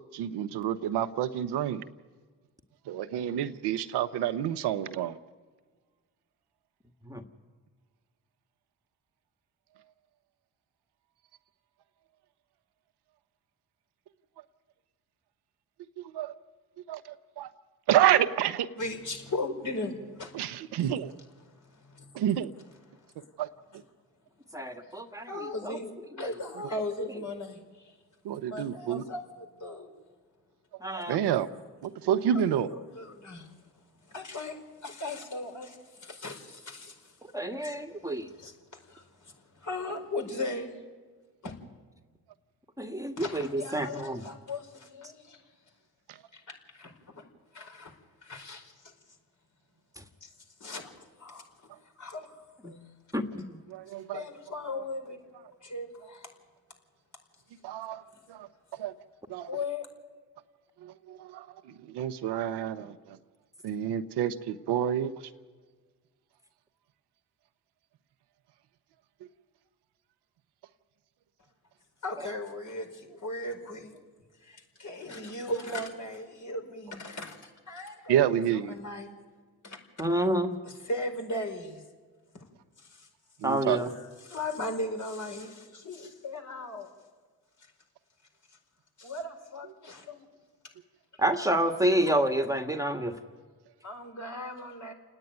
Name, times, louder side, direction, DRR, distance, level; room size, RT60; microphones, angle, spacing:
voice 1, 0.1-1.8 2.9-5.2 16.0-16.3 16.9-17.5 17.9-18.7 20.3-21.1 22.1-22.5 23.4-23.5 26.6-26.7 28.2-29.1 30.9-31.5 31.8-32.7 46.1-46.2 53.7-54.2 54.7-54.8 57.6-58.0 58.3-58.9 59.3-59.6 60.8-63.2 63.6-65.1 78.1-78.8 83.4-83.8 89.6-89.7, right 10 dB, 80° right, 10 dB, 1.0 m, -29 dB
voice 2, 18.8-19.9 20.2-20.3 25.3-27.6 28.5-29.9 32.3-33.4 34.1-34.6 34.8-35.7 36.0-36.9 37.6-37.7 38.4-38.5 39.6-40.7 41.4-41.5 43.2-45.4 46.8-46.9 47.5-47.9 48.3-48.6 50.6-50.9 51.2-51.4 52.0-52.3 52.6-52.8 54.1-55.2 55.6-56.2 59.5-59.9 72.0-73.9 74.5-77.4 77.7-78.2 78.7-79.1 79.6-79.8 80.9-81.8 83.7-83.8 84.2-86.9 89.0-90.2 91.2-91.4 92.0-92.1 93.8-94.9, left 2 dB, 45° left, 4 dB, 5.1 m, -37 dB
voice 3, 24.5-25.8 26.2-26.4 26.7-26.8 27.1-27.2 30.8-31.2 37.3-38.3 42.8-44.3 50.0-50.1 53.1-53.6 72.2-72.3 80.0-80.6 83.4-83.9 91.2-93.2, right 1 dB, 10° right, 5 dB, 1.7 m, -29 dB
29.0 x 9.8 x 9.4 m, 1.4 s
supercardioid pair, 55°, 39 cm